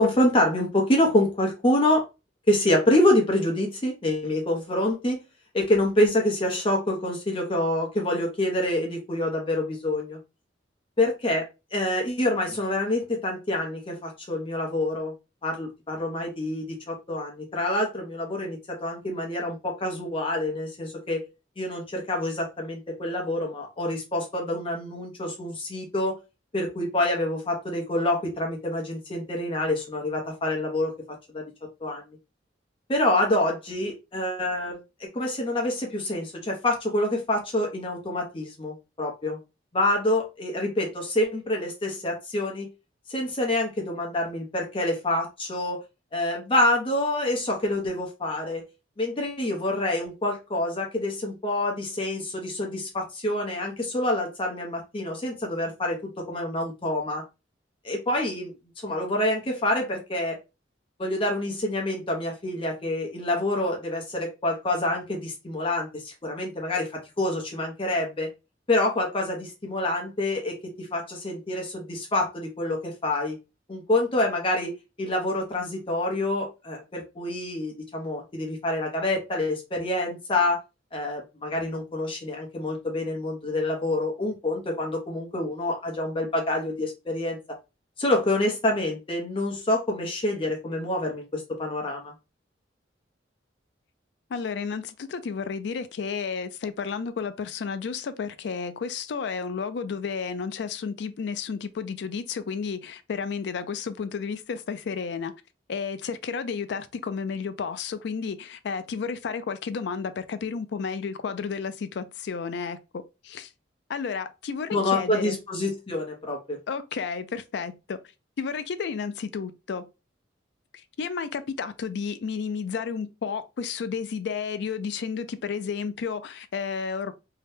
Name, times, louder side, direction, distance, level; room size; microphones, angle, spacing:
voice 1, 0.0-2.0 2.5-5.2 5.5-10.2 11.0-11.5 11.7-15.1 15.4-21.2 21.6-26.2 26.5-30.9 31.3-31.4 31.8-32.0 32.9-39.4 39.7-42.7 43.1-45.8 46.1-48.6 49.0-57.2 57.8-58.5 58.8-60.4 61.0-66.9 67.2-68.3 68.7-73.4 73.7-80.6 80.9-87.4 88.0-92.1 114.7-116.6, left 1 dB, 30° left, 0.7 m, -26 dB
voice 2, 94.3-105.3 105.7-113.5 113.9-115.4 116.7-118.0 118.4-119.9 120.7-127.1, left 5 dB, 65° left, 0.4 m, -32 dB
2.7 x 2.1 x 3.2 m
head